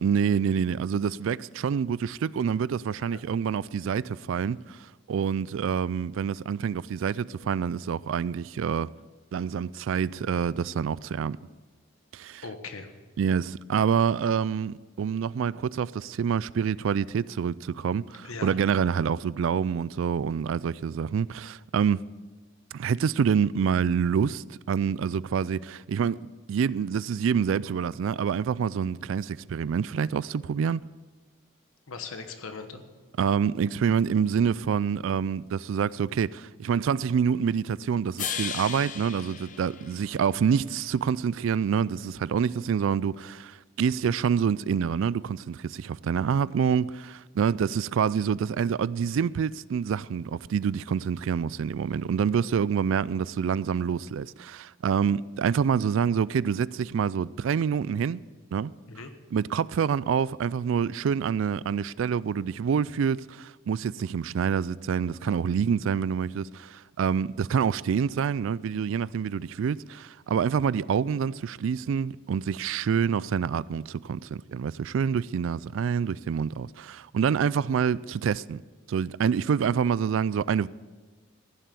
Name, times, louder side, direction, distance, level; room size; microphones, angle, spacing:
voice 1, 0.0-4.8 5.1-8.9 9.3-11.4 12.1-12.4 13.2-22.0 22.7-30.8 33.2-58.2 58.5-58.7 59.3-78.6 78.9-80.7, right 7 dB, 70° right, 0.3 m, -27 dB
voice 2, 12.4-12.9 18.2-18.5 31.9-32.8 58.9-59.1, left 4 dB, 80° left, 1.2 m, -39 dB
sound 1, 38.2-40.5, left 8 dB, 35° left, 0.7 m, -36 dB
15.0 x 7.5 x 6.9 m
head